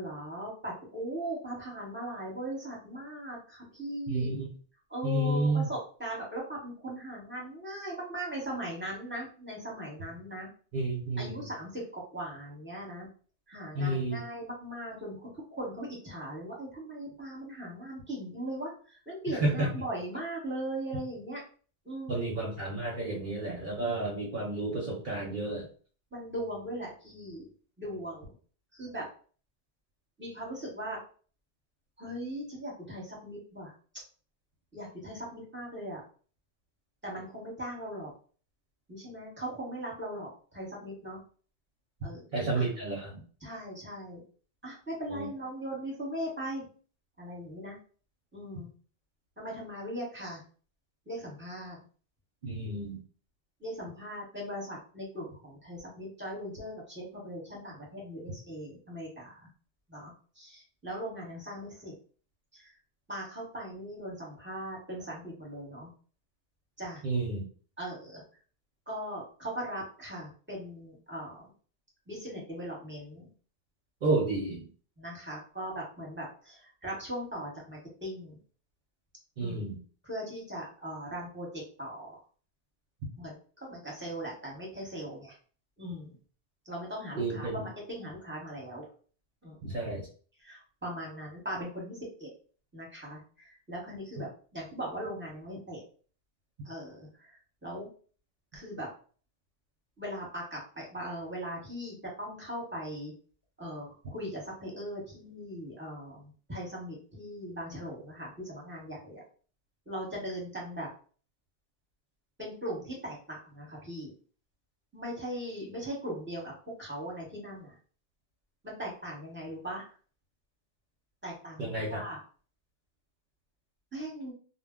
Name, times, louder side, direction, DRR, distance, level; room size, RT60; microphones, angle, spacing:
voice 1, 0.0-4.4 4.9-10.5 11.2-13.1 13.5-21.4 21.8-22.3 26.1-27.5 27.8-28.3 28.7-29.1 30.2-31.0 32.0-33.7 34.7-36.0 37.0-38.1 38.9-41.2 42.0-42.7 43.4-44.2 44.6-46.6 47.2-47.8 48.3-48.7 49.4-50.4 51.1-51.8 53.6-59.5 59.9-61.9 62.5-62.7 63.1-65.9 66.8-67.0 67.8-68.2 68.9-71.5 72.1-73.3 75.0-78.4 79.4-79.6 80.0-82.2 83.2-83.3 83.6-85.3 85.8-86.2 86.7-88.8 89.4-89.8 90.4-92.3 92.7-94.3 94.5-95.8 96.6-97.9 98.5-98.9 100.0-103.1 103.6-109.2 109.9-110.9 112.4-114.1 114.9-116.5 116.8-117.7 118.6-119.9 121.2-122.2 123.9-124.3, right 1 dB, 10° right, -4 dB, 1.0 m, -39 dB
voice 2, 4.1-4.5 5.0-5.6 10.7-11.3 13.7-14.2 19.4-19.7 22.1-25.7 42.3-43.2 45.1-45.3 52.4-53.0 67.0-67.4 74.0-74.6 79.4-79.8 87.2-87.6 89.6-90.1 121.6-122.0, right 2 dB, 55° right, -3 dB, 0.8 m, -31 dB
2.1 x 2.0 x 3.6 m, 0.41 s
omnidirectional pair, 1.1 m